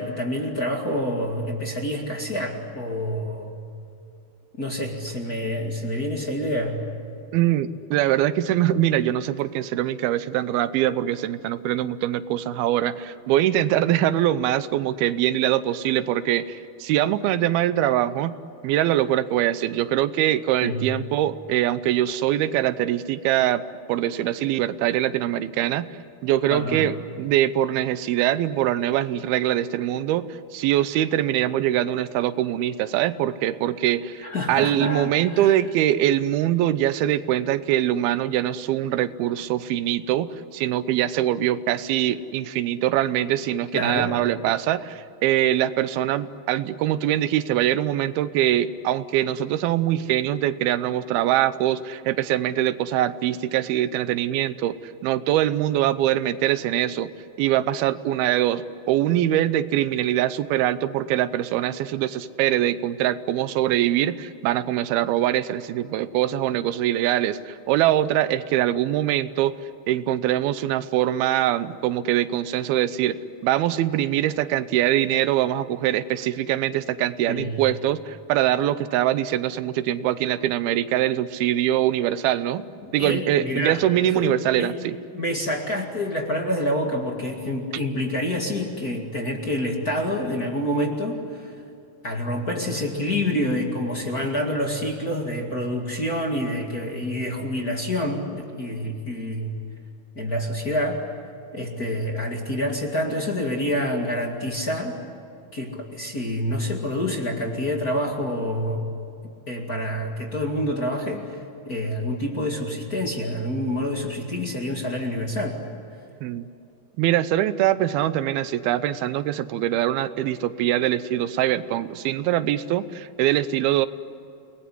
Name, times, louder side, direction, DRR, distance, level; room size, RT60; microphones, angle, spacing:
voice 1, 0.0-3.6 4.6-6.8 20.6-20.8 26.5-26.9 34.2-35.6 43.7-44.1 77.3-77.6 82.8-84.9 85.1-91.6 92.0-99.6 100.2-101.0 101.5-105.0 105.5-108.8 109.5-115.6, left 1 dB, 30° left, 1 dB, 2.0 m, -27 dB
voice 2, 7.3-18.3 18.6-23.6 23.9-25.9 26.2-57.1 57.4-69.6 69.9-82.7 82.9-85.0 116.2-116.5 117.0-123.9, right 12 dB, 85° right, 14 dB, 2.7 m, -23 dB
29.5 x 20.0 x 10.0 m, 2.6 s
omnidirectional pair, 4.3 m